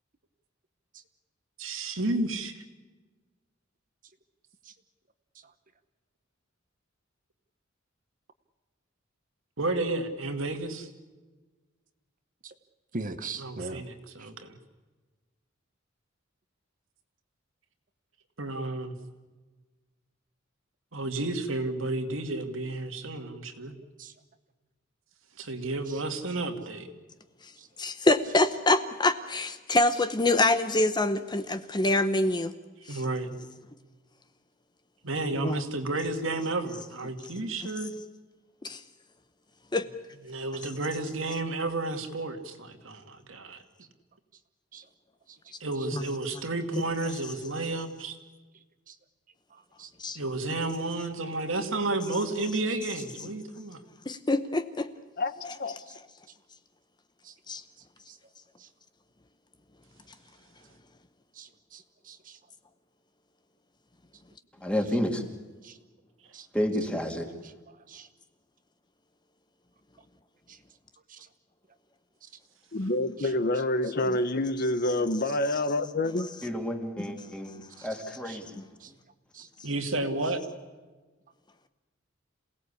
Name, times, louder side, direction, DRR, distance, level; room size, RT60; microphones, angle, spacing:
voice 1, 1.6-2.6 9.6-10.9 13.4-14.6 18.4-18.9 20.9-23.8 25.4-26.9 32.9-33.4 35.0-37.9 40.3-43.6 45.6-48.1 50.1-53.8 79.6-80.4, right 2 dB, 75° right, 5 dB, 2.4 m, -31 dB
voice 2, 12.9-13.8 24.0-24.1 25.9-26.0 27.6-27.7 44.7-44.8 48.9-49.0 49.5-49.9 57.2-57.3 58.1-58.2 58.6-58.7 61.3-62.4 65.6-65.8 66.3-66.5 67.9-68.1 70.5-70.6 71.1-71.3 73.2-73.3 77.8-77.9 78.3-78.4 78.8-78.9 79.3-79.5, right 3 dB, 40° right, 9 dB, 1.1 m, -41 dB
voice 3, 27.8-32.5 32.9-33.0 35.4-35.6 37.4-37.7 38.6-38.8 39.7-39.8 45.9-46.1 46.7-46.8 50.0-50.2 54.1-54.9 57.5-57.6 77.0-77.1 78.6-78.7, left 2 dB, 20° left, 10 dB, 0.8 m, -26 dB
voice 4, 55.2-55.8 72.7-76.3 77.1-77.2, left 1 dB, 50° left, 12 dB, 1.2 m, -27 dB
voice 5, 64.6-65.2 66.5-67.3 76.4-77.5 77.8-78.6, equal, 5° left, 3 dB, 2.8 m, -30 dB
27.5 x 17.5 x 8.5 m, 1.3 s
head